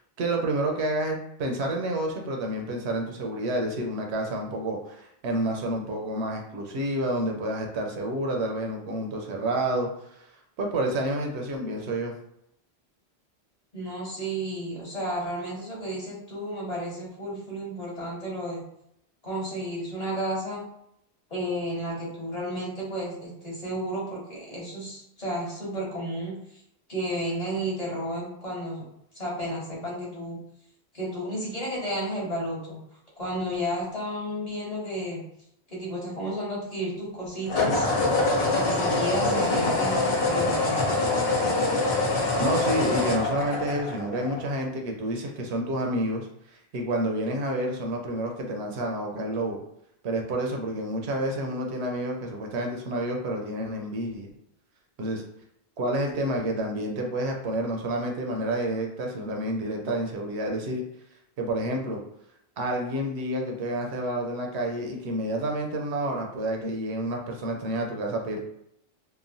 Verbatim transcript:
que lo primero que hagas es pensar en negocio, pero también pensar en tu seguridad, es decir, una casa un poco en una zona un poco más exclusiva, donde puedas estar segura, tal vez en un conjunto cerrado, pues por esa misma situación pienso yo. No, sí, o sea, realmente eso que dices tú me parece full, full importante lo de conseguirse una casa eh, en la que tú realmente pues estés seguro porque eso es, o sea, es súper común que vengan y te roben cuando, o sea, apenas sepan que tú, que tú, ni siquiera que te ganes el baloto, cuando ya están viendo que, que tipo estás comenzando a adquirir tus cositas, ni siquiera se fijan en No, sí, y que no solamente es eso, sino que hay mucha gente que tú dices que son tus amigos y cuando vienes a ver son los primeros que te lanzan a la boca del lobo. Pero es por eso, porque muchas veces uno tiene amigos que supuestamente son amigos, pero tienen envidia. Entonces, ¿cuál es el tema? Que también te puedes exponer no solamente de manera directa, sino también indirecta a la inseguridad. Es decir, que por ejemplo, alguien diga que tú ganaste el balón en la calle y que inmediatamente en una hora pueda que lleguen unas personas extrañas a tu casa a pedir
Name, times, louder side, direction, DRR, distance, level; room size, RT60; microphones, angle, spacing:
voice 1, 0.2-10.3 10.6-12.1 39.2-39.6 42.4-49.6 50.0-54.3 55.0-55.2 55.8-60.8 61.4-62.0 62.6-68.4, right 1 dB, 85° right, 2 dB, 0.9 m, -29 dB
voice 2, 13.7-18.7 19.2-20.6 21.3-26.4 26.9-28.8 29.1-30.4 30.9-32.8 33.2-35.2 35.7-37.9 38.5-41.0, equal, 40° left, -6 dB, 1.1 m, -32 dB
sound 1, 33.3-33.5 37.4-44.5, left 2 dB, 80° left, 1.0 m, -25 dB
2.9 x 2.1 x 2.5 m, 0.75 s
omnidirectional pair, 1.1 m